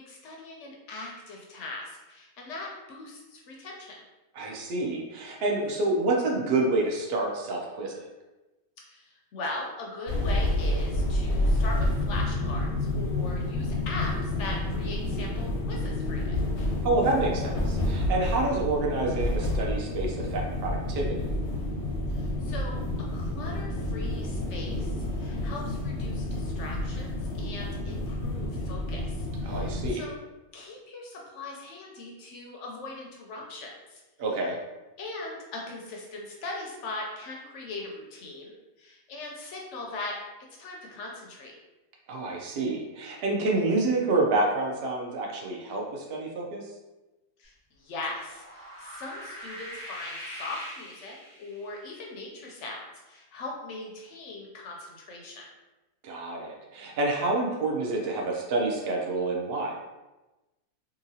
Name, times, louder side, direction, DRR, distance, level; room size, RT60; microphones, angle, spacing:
voice 1, 0.0-4.0 8.8-16.4 22.1-22.8 23.1-30.2 30.5-34.0 35.0-40.2 40.6-41.5 47.4-55.4, left 2 dB, 65° left, -1 dB, 0.7 m, -40 dB
voice 2, 4.3-8.1 16.8-21.2 29.4-30.1 34.2-34.6 42.1-46.7 56.0-59.8, right 2 dB, 70° right, -1 dB, 0.6 m, -28 dB
W-class tram Melbourne, 10.1-29.9, left 1 dB, 90° left, 1.1 m, -29 dB
sound 1, 48.1-51.7, equal, 25° right, 0.9 m, -42 dB
2.8 x 2.5 x 2.7 m, 1.1 s
omnidirectional pair, 1.5 m